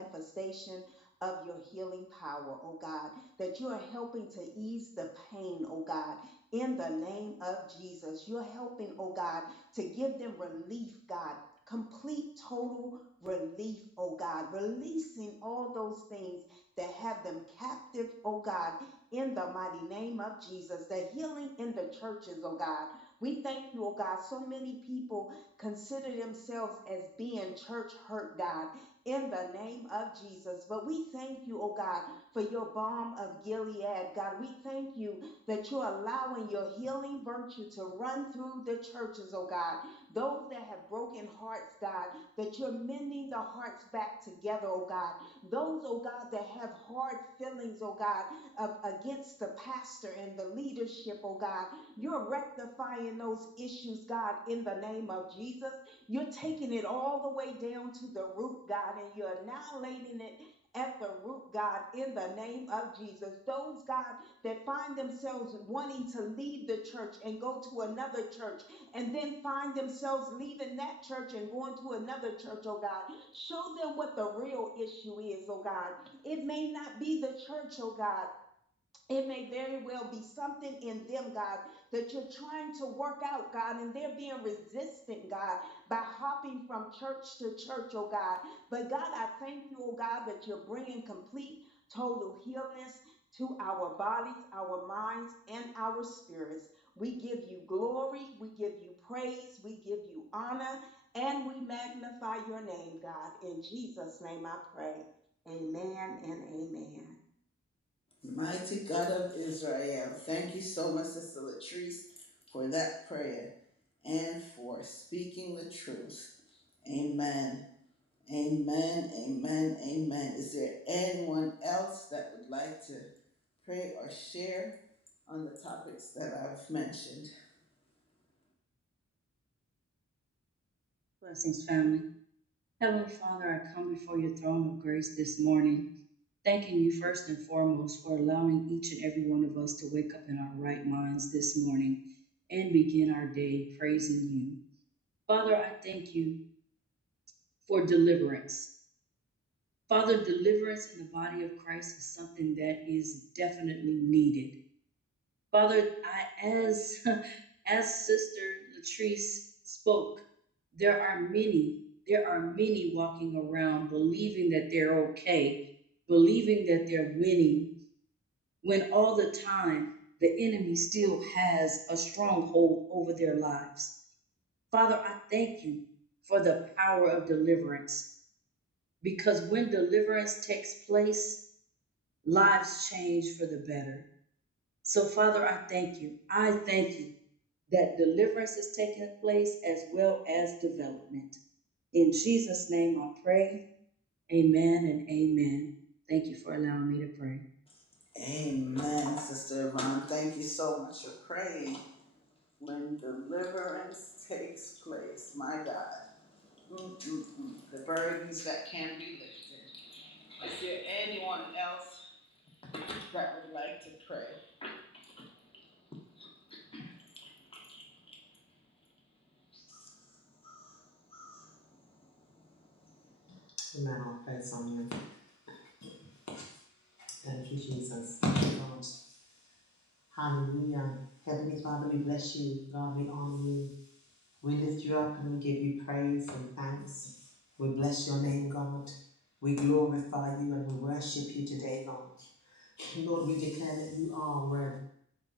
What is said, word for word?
manifestation of your healing power, oh God, that you are helping to ease the pain, oh God, in the name of Jesus. You're helping, oh God, to give them relief, God, complete, total relief, oh God, releasing all those things that have them captive, oh God, in the mighty name of Jesus. The healing in the churches, oh God. We thank you, oh God. So many people consider themselves as being church hurt, God, in the name of Jesus. But we thank you, oh God, for your balm of Gilead, God. We thank you that you're allowing your healing virtue to run through the churches, oh God. Those that have broken hearts, God, that you're mending the hearts back together, oh God. Those, oh God, that have hard feelings, oh God, of, against the pastor and the leadership, oh God. You're rectifying those issues, God, in the name of Jesus. You're taking it all the way down to the root, God, and you're annihilating it at the root, God, in the name of Jesus. Those, God, that find themselves wanting to leave the church and go to another church, and then find themselves leaving that church and going to another church, oh God. Show them what the real issue is, oh God. It may not be the church, oh God. It may very well be something in them, God, that you're trying to work out, God, and they're being resistant, God, by hopping from church to church, oh God. But God, I thank you, oh God, that you're bringing complete, total healness to our bodies, our minds, and our spirits. We give you glory, we give you praise, we give you honor, and we magnify your name, God. In Jesus' name I pray. Amen and amen. Mighty God of Israel, thank you so much, Sister Latrice, for that prayer and for speaking the truth. Amen. Amen. Amen. Amen. Is there anyone else that would like to pray or share on the topics that I've mentioned? Blessings, family. Heavenly Father, I come before your throne of grace this morning, thanking you first and foremost for allowing each and every one of us to wake up in our right minds this morning and begin our day praising you. Father, I thank you for deliverance. Father, deliverance in the body of Christ is something that is definitely needed. Father, I, as, as Sister Latrice spoke, there are many, there are many walking around believing that they're okay, believing that they're winning, when all the time the enemy still has a stronghold over their lives. Father, I thank you for the power of deliverance, because when deliverance takes place, lives change for the better. So Father, I thank you. I thank you that deliverance is taking place as well as development. In Jesus' name I pray. Amen and amen. Thank you for allowing me to pray. Amen, Sister Yvonne. Thank you so much for praying. When deliverance takes place, my God, mm-mm-mm. the burdens that can be lifted. Is there anyone else that would like to pray? Amen. I'll pray something. Thank you, Jesus. God. Hallelujah. Heavenly Father, we bless you. God, we honor you. We lift you up and we give you praise and thanks. We bless your name, God. We glorify you and we worship you today, God. Lord, we declare that you are worthy.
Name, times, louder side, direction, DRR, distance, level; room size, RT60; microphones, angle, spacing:
voice 1, 0.0-11.4 11.7-75.9 76.2-78.3 79.1-91.6 91.9-96.6 97.0-100.9 101.1-105.0 105.5-107.2, equal, ahead, -1 dB, 0.7 m, -39 dB
voice 2, 108.2-112.0 112.5-113.5 114.0-116.3 116.8-117.6 118.3-123.1 123.7-124.7 125.3-127.4 198.1-201.9 202.6-212.1 212.6-215.3 216.2-216.3 216.7-217.8 219.5-219.9 220.4-220.8 221.1-221.6, left 1 dB, 20° left, -1 dB, 1.1 m, -37 dB
voice 3, 131.2-132.0 132.8-135.9 136.4-142.0 142.5-144.5 145.3-146.4 147.7-148.7 149.9-154.5 155.5-157.4 157.7-159.4 159.7-160.1 160.8-161.7 162.1-165.6 166.1-167.7 168.6-169.9 170.2-173.9 174.7-175.8 176.3-178.0 179.0-181.4 182.3-184.0 184.8-187.1 187.7-191.2 191.9-193.6 194.3-195.7 196.1-197.4, right 4 dB, 35° right, 6 dB, 0.5 m, -29 dB
voice 4, 223.6-224.9 225.5-225.9 226.3-226.5 227.2-229.0 230.1-231.0 231.2-233.7 234.4-237.1 237.6-238.9 239.4-242.3 242.8-244.8, left 2 dB, 65° left, -2 dB, 1.2 m, -34 dB
3.7 x 2.6 x 4.0 m, 0.66 s
wide cardioid pair, 45°, 30 cm